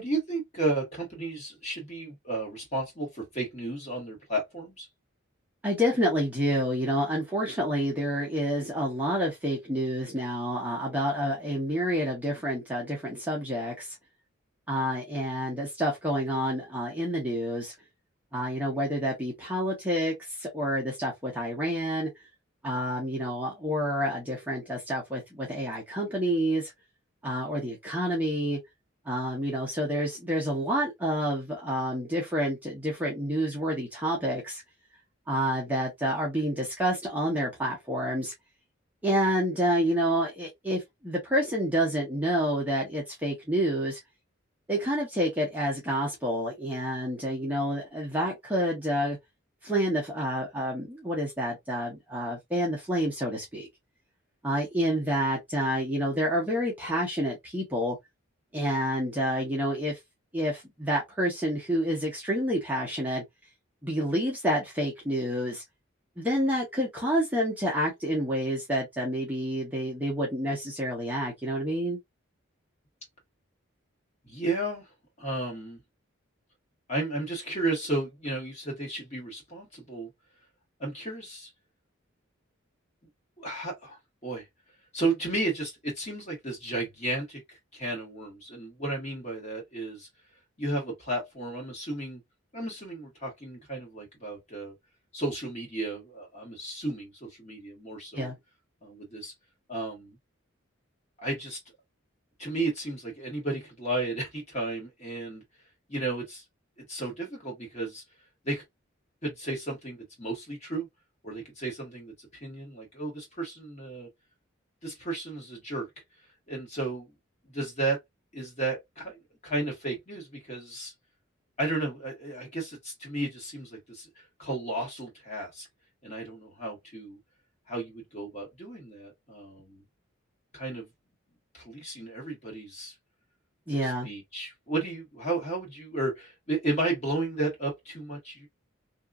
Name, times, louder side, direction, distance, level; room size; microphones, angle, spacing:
voice 1, 0.0-4.9 74.2-74.9 75.2-75.8 76.9-80.1 80.8-81.5 83.4-84.4 84.9-90.1 90.6-92.2 92.5-94.7 95.1-98.3 98.8-99.3 99.7-100.2 101.2-101.6 102.4-105.4 105.9-106.4 106.8-108.0 108.4-108.6 109.2-110.9 111.2-114.1 114.8-115.9 116.5-117.1 117.5-118.0 118.3-119.2 119.4-120.9 121.6-125.7 126.0-127.2 127.7-129.8 130.5-130.9 131.5-132.9 133.8-138.5, right 2 dB, 35° left, 1.5 m, -33 dB
voice 2, 5.6-14.0 14.7-17.7 18.3-22.1 22.6-26.7 27.2-28.6 29.1-34.6 35.3-38.3 39.0-44.0 44.7-49.2 49.6-53.7 54.4-58.0 58.5-60.0 60.3-63.2 63.8-65.6 66.2-72.0 98.1-98.3 133.7-134.1, equal, 10° right, 0.7 m, -28 dB
2.8 x 2.4 x 2.4 m
head